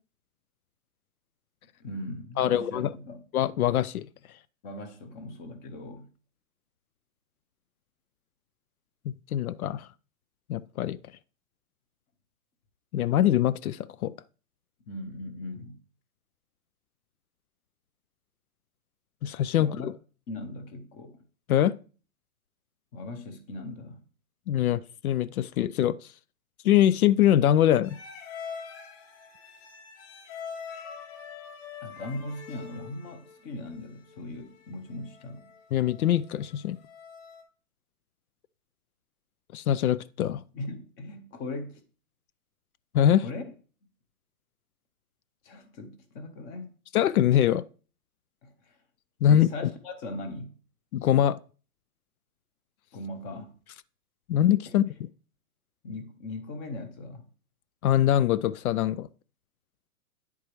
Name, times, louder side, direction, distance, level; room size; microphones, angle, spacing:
voice 1, 1.8-3.2 4.6-6.1 14.9-15.8 19.6-19.9 20.3-21.2 22.9-24.0 31.8-35.5 40.5-41.8 43.2-43.4 45.4-46.7 48.4-48.8 49.3-50.5 52.9-53.6 55.8-57.3, left 2 dB, 15° left, 0.6 m, -39 dB
voice 2, 2.4-2.9 3.3-4.1 9.3-9.9 10.5-11.0 12.9-14.1 19.2-19.9 21.5-21.7 24.5-26.0 26.6-28.0 35.7-36.8 39.5-40.4 42.9-43.2 46.9-47.6 49.2-49.5 50.9-51.4 54.3-54.8 57.8-59.1, left 11 dB, 80° left, 0.5 m, -23 dB
sound 1, 27.8-37.4, left 6 dB, 40° left, 4.2 m, -44 dB
9.6 x 8.2 x 3.0 m
hypercardioid pair, 150°, 43 cm